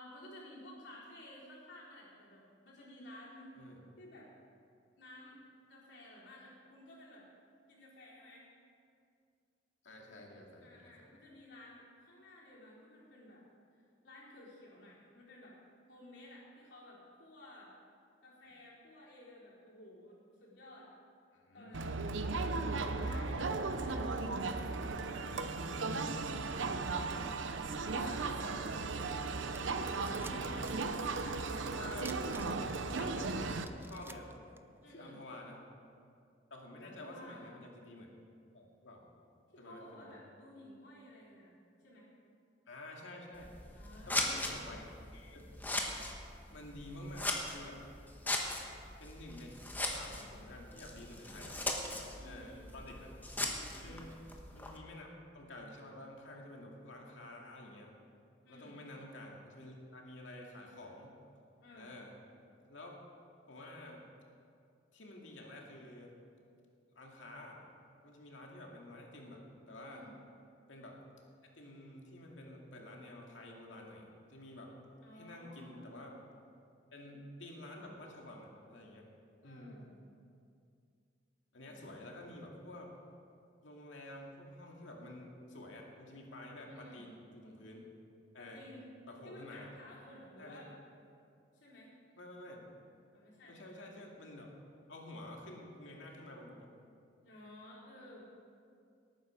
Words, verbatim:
มันก็จะมีพวกคาเฟ่ข้างๆนั่นแหละแต่แบบมันจะมีร้านเออที่แบบร้านกาแฟหรือว่าแบบคุณก็เป็นแบบกินกาแฟใช่ไหมอ่าใช่กาแฟอ่าอ่ามันจะมีร้านข้างหน้าเลยบางที่มันเป็นแบบร้านเขียวๆหน่อยมันเป็นแบบโฮมเมดอะที่เขาแบบคั่วกาแฟคั่วเองเลยแบบโอ้โหแบบสุดยอดตอนนั้นにかいの裏ドラゴンズの攻撃はごばんライト平岡ライト平岡背番号よんじゅうชอบแบบชื่ออัมพวานะแต่ผมไม่แน่ใจว่าสมัยนั้นมันยังจะมีเหมือนแบบที่เขาบอกว่าแบบดูหิ่งห้อยอะไรกันนะใช่ไหมอ่าใช่ใช่มันดีมากๆเป็นหนึ่งในงานที่อยากดีหนึ่งในตอนเด็กมันมีแม่น้ำตรงกลางใช่ไหมว่าข้างที่เป็นแบบร้านค้าอย่างเงี้ยมันต้องแม่น้ำตรงกลางจะเป็นมีอะไรขายของเออแล้วผมว่าที่มันดีอย่างแรกคือร้านค้ามันจะมีร้านที่แบบเป็นร้านไอติมแบบแต่ว่าเป็นแบบไอติมที่มันเป็นเปิดร้านแนวไทยโบราณหน่อยจะมีแบบให้นั่งกินแต่ว่าเป็นธีมร้านแบบราชวังอะไรอย่างเงี้ยอืมอันนี้สวยแล้วก็มีแบบพวกโรงแรมพวกห้องที่แบบมันสวยอ่ะมันจะมีปลายแบบมาตีนอยู่ตรงพื้นเออแบบโผล่ขึ้นมาใช่ใช่ไหมไม่ไม่ไม่ไม่ใช่ไม่ใช่ใช่มันแบบเอาหัวขึ้นเงยหน้าขึ้นมาบนหัวอ๋อเออ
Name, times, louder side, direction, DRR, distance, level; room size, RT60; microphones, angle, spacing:
voice 1, 0.0-3.6 4.0-4.3 5.0-5.4 5.7-7.2 7.7-8.5 10.6-13.4 13.8-15.6 15.9-17.7 18.2-20.9 21.5-22.0 22.7-24.4 24.9-25.6 27.1-28.5 29.6-29.9 31.2-31.4 34.8-35.2 36.8-37.5 39.5-41.6 41.8-42.1 43.7-44.9 52.1-52.7 53.7-54.1 58.4-58.8 61.6-61.9 69.9-70.2 75.0-75.9 79.4-79.9 81.6-82.1 86.6-87.1 88.4-88.9 89.2-90.8 91.5-92.0 93.1-93.6 97.2-98.3, left 1 dB, 70° left, -6 dB, 4.2 m, -55 dB
voice 2, 9.8-11.1 21.3-21.8 22.5-23.0 23.6-24.1 25.6-26.1 26.4-27.0 28.0-28.6 30.0-30.8 31.1-32.7 33.0-34.3 34.9-35.6 36.5-38.1 38.5-39.1 39.6-40.1 42.7-43.6 44.1-45.4 46.5-47.8 49.0-51.6 52.2-53.1 53.8-54.1 54.5-57.9 58.5-61.2 61.8-62.1 62.7-62.9 63.5-64.0 64.9-66.1 66.9-67.6 68.0-69.4 69.7-70.0 70.7-71.0 71.6-74.7 75.1-76.2 76.9-79.1 79.4-79.8 81.5-82.9 83.6-87.9 88.3-88.6 89.1-89.7 90.4-90.7 92.2-92.7 93.5-94.5 94.9-96.7, left 1 dB, 90° left, -1 dB, 2.3 m, -50 dB
Crowd, 21.7-33.7, right 3 dB, 90° right, 0.7 m, -36 dB
sound 1, 29.5-30.9 31.2-31.3 32.0-32.9 33.3-33.4 33.6-35.2, right 4 dB, 10° right, 0.4 m, -52 dB
Scissors, 43.3-54.8, left 2 dB, 10° left, 1.2 m, -40 dB
18.5 x 9.3 x 5.1 m, 2.4 s
head